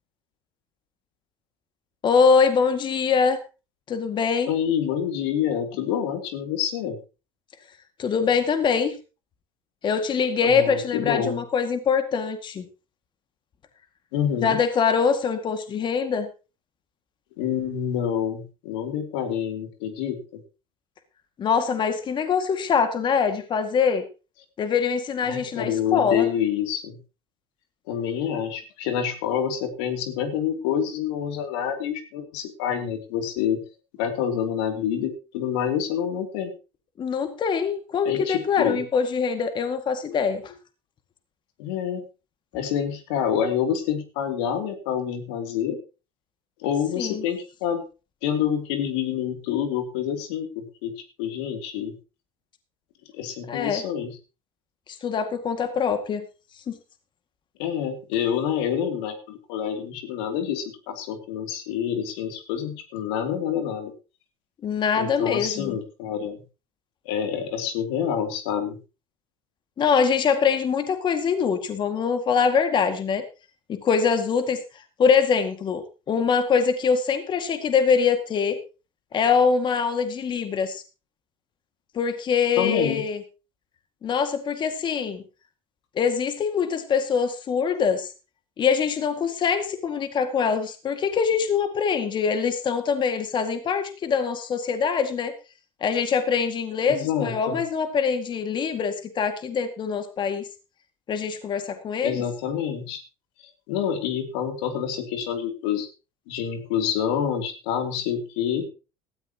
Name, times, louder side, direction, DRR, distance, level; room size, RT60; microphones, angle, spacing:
voice 1, 2.0-3.4 3.9-4.5 8.0-8.9 9.8-12.7 14.4-16.3 21.4-24.0 24.6-26.3 37.0-40.5 47.0-47.2 53.5-53.8 54.9-56.3 56.7-56.8 64.6-65.8 69.8-73.2 73.7-78.6 79.1-80.8 81.9-83.2 84.0-85.2 86.0-88.1 88.6-95.3 95.8-100.5 101.1-102.2, left 6 dB, 35° left, 9 dB, 2.1 m, -23 dB
voice 2, 4.5-7.0 10.4-11.4 14.1-14.6 17.4-20.4 25.2-27.0 27.9-33.6 34.0-36.5 38.0-38.8 41.6-42.1 42.5-45.8 46.6-47.9 48.2-52.0 53.1-54.1 57.6-63.9 65.0-66.4 67.0-68.8 82.5-83.0 96.9-97.6 102.0-103.0 103.7-105.9 106.3-108.7, left 8 dB, 85° left, 7 dB, 3.0 m, -27 dB
17.5 x 13.5 x 2.9 m, 0.31 s
cardioid pair, 125°, 13 cm